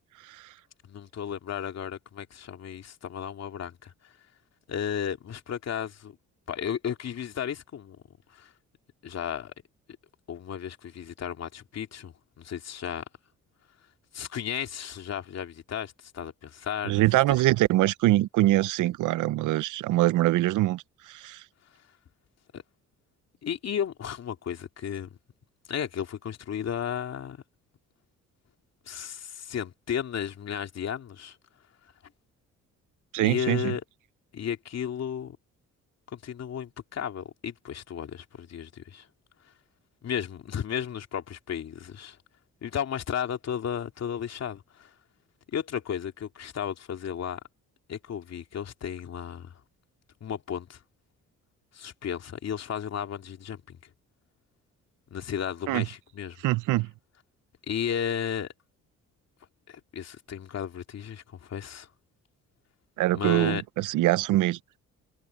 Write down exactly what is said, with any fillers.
Não me estou a lembrar agora como é que se chama isso, está-me a dar uma branca. Eh, mas por acaso, pá, eu, eu quis visitar isso como já houve uma vez que fui visitar o Machu Picchu. Não sei se já se conheces, se já, já visitaste, se estás a pensar. Visitar não visitei, mas conhe- conheço sim, claro, é uma das, é uma das maravilhas do mundo. E, e um- uma coisa que é que aquilo foi construído há centenas, milhares de anos Sim, e, sim, sim. eh, e aquilo continua impecável. E depois tu olhas para os dias de hoje, mesmo, mesmo nos próprios países, e está uma estrada toda, toda lixada. E outra coisa que eu gostava de fazer lá é que eu vi que eles têm lá uma ponte suspensa e eles fazem lá bungee jumping na cidade do Hum. México mesmo. E eh, isso tem um bocado de vertigens, confesso. Era o que eu Mas, assim, ia assumir.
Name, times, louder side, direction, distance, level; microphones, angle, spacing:
voice 1, 0.8-3.9 4.7-6.2 6.5-8.0 8.3-8.5 9.0-9.5 10.3-13.0 14.1-17.0 22.5-22.6 23.4-25.2 25.7-27.4 28.9-31.4 33.2-33.8 34.3-35.4 36.1-39.1 40.0-42.2 42.6-44.9 45.5-47.4 47.9-49.6 50.2-50.8 51.7-53.8 55.1-56.4 57.7-58.5 59.7-61.9 63.1-63.6, left 8 dB, 60° left, 2.7 m, -34 dB
voice 2, 16.8-21.4 33.1-33.7 55.7-55.9 56.4-56.9 63.0-64.6, right 16 dB, 85° right, 0.7 m, -24 dB
cardioid pair, 90°, 30 cm